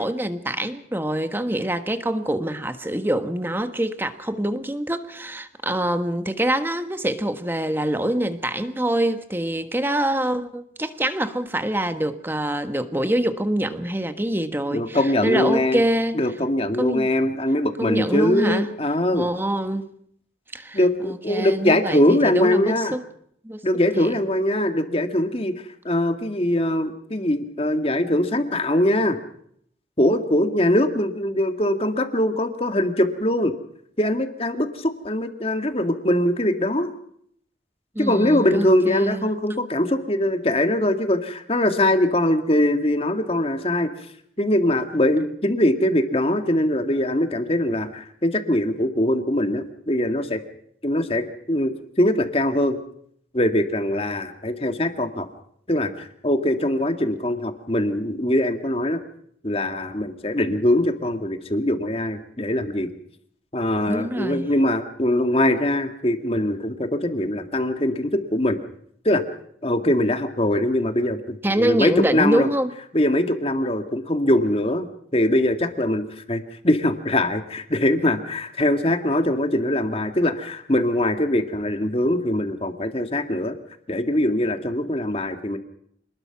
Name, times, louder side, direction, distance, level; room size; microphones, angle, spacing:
voice 1, 0.0-16.2 16.8-17.1 17.8-18.7 19.1-19.9 20.5-23.0 23.4-23.6 23.9-24.1 37.9-39.3 63.9-64.5 71.4-72.7, right 1 dB, 10° right, 1.3 m, -25 dB
voice 2, 14.7-15.8 16.1-19.3 20.7-22.9 23.6-29.2 30.0-33.5 34.0-36.9 38.0-43.9 44.4-50.4 50.8-52.8 53.3-55.3 55.7-59.0 59.4-62.9 63.5-68.6 69.1-69.2 69.6-72.5 72.9-74.9 75.1-83.6 83.9-85.6, left 1 dB, 35° left, 1.9 m, -22 dB
27.0 x 20.0 x 5.9 m
head